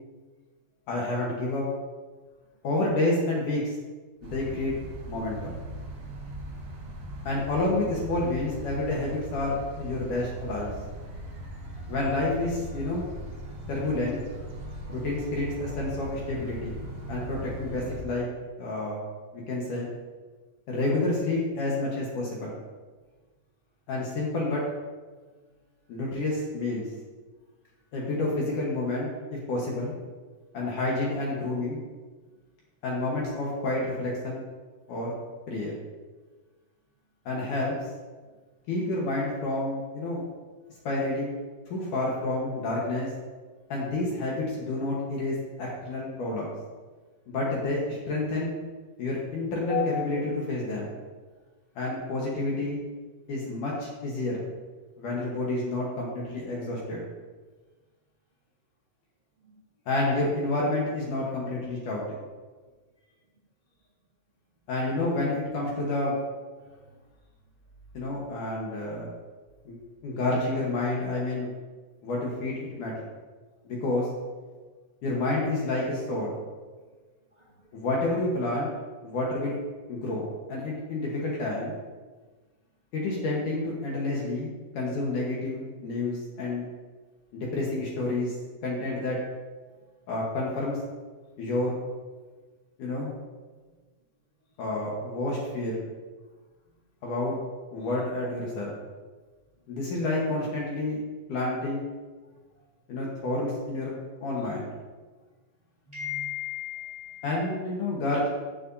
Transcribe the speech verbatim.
I haven't give up. Over days and weeks, they create momentum. And along with small wins, everyday habits are your best allies. When life is, you know, turbulent, routines creates a sense of stability and protecting basics like uh, we can say regular sleep as much as possible and simple but nutritious meals, a bit of physical movement if possible, and hygiene and grooming, and moments of quiet reflection or prayer, and helps keep your mind from you know spiraling too far from darkness. And these habits do not erase external problems, but they strengthen your internal capability to face them. And positivity is much easier when your body is not completely exhausted and your environment is not completely chaotic. And you know when it comes to the you know and uh, guarding your mind, I mean what you feed it matter, because your mind is like a sword. Whatever you plant, water will grow, and in, in difficult time it is tempting to endlessly consume negative news and depressing stories, content that uh, confirms your you know uh, worst fear about what at yourself. This is like constantly planting you know thoughts in your own mind. And you know guard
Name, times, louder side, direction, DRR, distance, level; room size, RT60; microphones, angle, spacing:
voice 1, 0.9-1.7 2.6-3.8 4.2-4.7 5.1-5.6 7.2-10.7 11.9-13.0 13.7-14.2 14.9-16.8 17.1-18.3 18.6-19.0 19.3-19.9 20.7-22.5 23.9-24.6 25.9-26.8 27.9-29.9 30.5-31.8 32.8-34.4 34.9-35.2 35.5-35.7 37.3-37.8 38.7-40.2 40.9-41.3 41.7-43.1 43.7-46.5 47.3-48.5 49.0-50.9 51.8-52.8 53.3-54.4 55.0-57.0 59.9-62.0 64.7-66.2 67.9-69.1 69.7-69.8 70.0-71.5 72.0-73.1 73.6-74.1 75.0-76.4 77.7-78.7 79.0-79.5 79.9-81.7 82.9-86.7 87.3-88.4 88.6-89.2 90.1-90.8 91.4-91.8 92.8-93.1 94.6-95.8 97.0-97.4 97.7-98.7 99.7-101.0 101.3-101.9 102.9-104.0 104.2-104.7 107.2-108.3, left 2 dB, 60° left, -4 dB, 2.3 m, -29 dB
sound 1, 4.2-18.0, right 1 dB, 65° right, 1.3 m, -39 dB
voice 2, 49.7-50.1 74.4-74.5 105.9-107.4, left 7 dB, 35° right, -7 dB, 0.9 m, -33 dB
13.5 x 7.8 x 2.8 m, 1.4 s
omnidirectional pair, 5.1 m